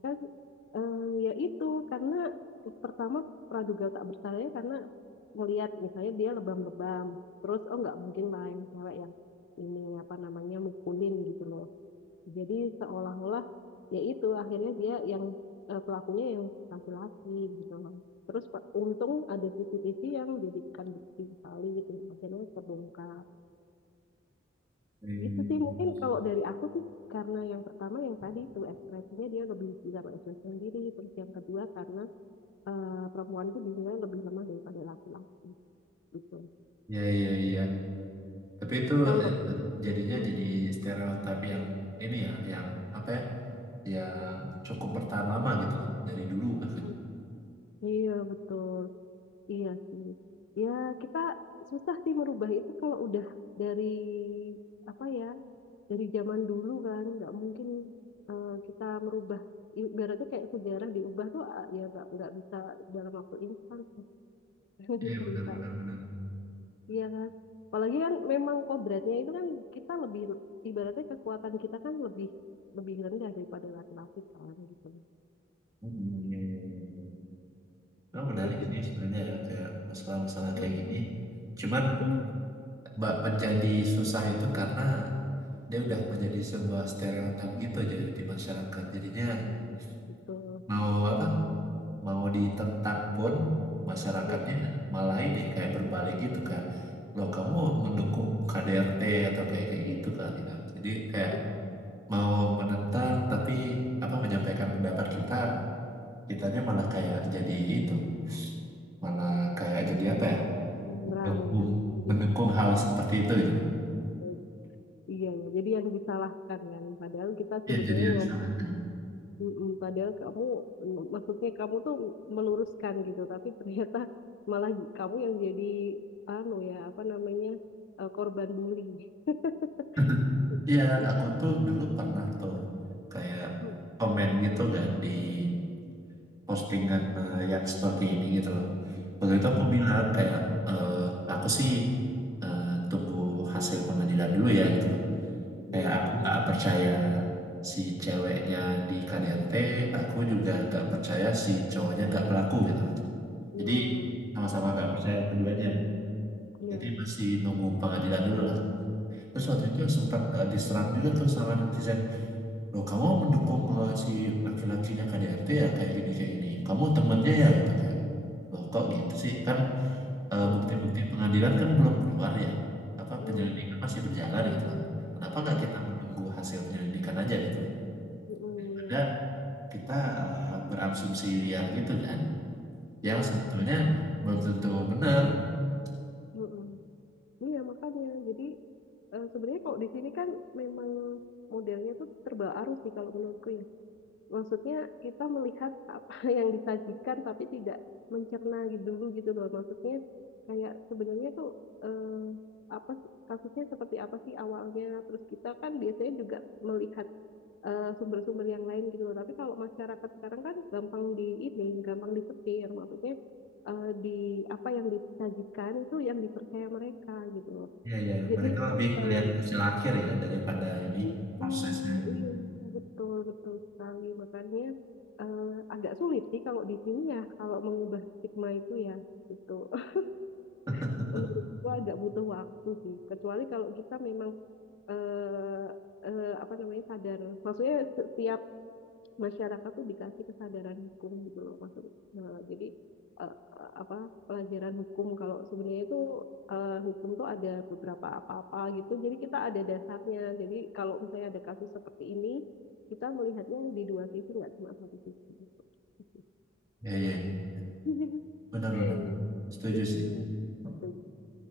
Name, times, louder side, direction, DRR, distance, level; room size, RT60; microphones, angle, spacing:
voice 1, 0.7-2.3 2.8-3.3 3.5-4.9 5.3-9.1 9.6-11.7 12.3-13.5 13.9-15.4 15.7-23.2 25.2-32.1 32.7-35.5 36.1-36.5 39.1-39.5 40.1-40.3 46.8-46.9 47.8-48.9 49.5-50.2 50.6-51.4 51.7-54.6 54.9-55.4 55.9-57.9 58.3-59.4 59.8-64.1 64.8-65.7 66.9-67.3 67.7-72.3 72.7-75.0 78.3-78.7 80.5-81.1 82.0-82.2 89.4-90.6 94.3-94.5 99.8-100.0 101.6-101.7 110.9-111.7 112.0-112.4 114.2-114.4 115.1-118.3 119.4-124.1 124.5-126.0 126.3-127.6 128.0-129.9 131.0-131.1 133.6-133.7 139.3-139.8 145.7-146.3 153.5-154.2 154.7-154.8 156.6-157.1 159.4-159.7 168.9-169.1 170.4-170.9 173.2-173.6 175.5-175.7 178.3-179.2 183.0-183.6 186.3-186.8 187.4-188.6 189.1-191.2 191.5-193.7 194.3-197.8 198.1-200.1 200.5-201.5 201.8-202.4 202.7-203.0 203.3-207.1 207.6-213.2 213.7-217.7 218.2-219.2 221.0-224.8 225.2-228.1 228.4-230.1 230.7-230.8 231.1-234.3 234.9-235.8 236.0-238.4 239.2-240.1 240.4-242.7 243.2-251.7 252.0-252.5 253.0-255.1 256.9-257.2 257.9-258.2 258.7-259.2 259.7-260.2 260.8-260.9, left 6 dB, 60° left, 14 dB, 0.3 m, -35 dB
voice 2, 25.0-25.6 36.9-37.7 38.6-39.3 39.8-43.3 43.8-46.9 65.0-66.0 75.8-77.0 78.1-81.1 81.6-82.0 83.0-85.1 85.7-89.4 90.7-91.4 92.0-93.5 93.8-96.8 97.1-101.3 102.1-105.6 106.3-108.5 109.0-110.5 111.2-113.7 117.7-118.9 130.0-130.2 130.7-132.6 133.1-133.5 134.0-135.6 136.5-141.9 142.4-145.0 145.7-147.3 147.6-152.9 153.6-153.9 154.3-155.8 156.7-158.6 159.1-162.2 162.7-168.0 168.5-170.0 170.3-172.6 173.0-174.8 175.2-177.7 178.9-179.1 179.7-182.2 183.0-183.9 184.2-185.4 217.8-221.1 221.4-222.2 230.7-231.2 256.8-257.3 258.5-259.1 259.6-260.1 260.6-260.7, equal, 20° right, -3 dB, 1.9 m, -29 dB
23.0 x 11.0 x 2.6 m, 2.6 s
head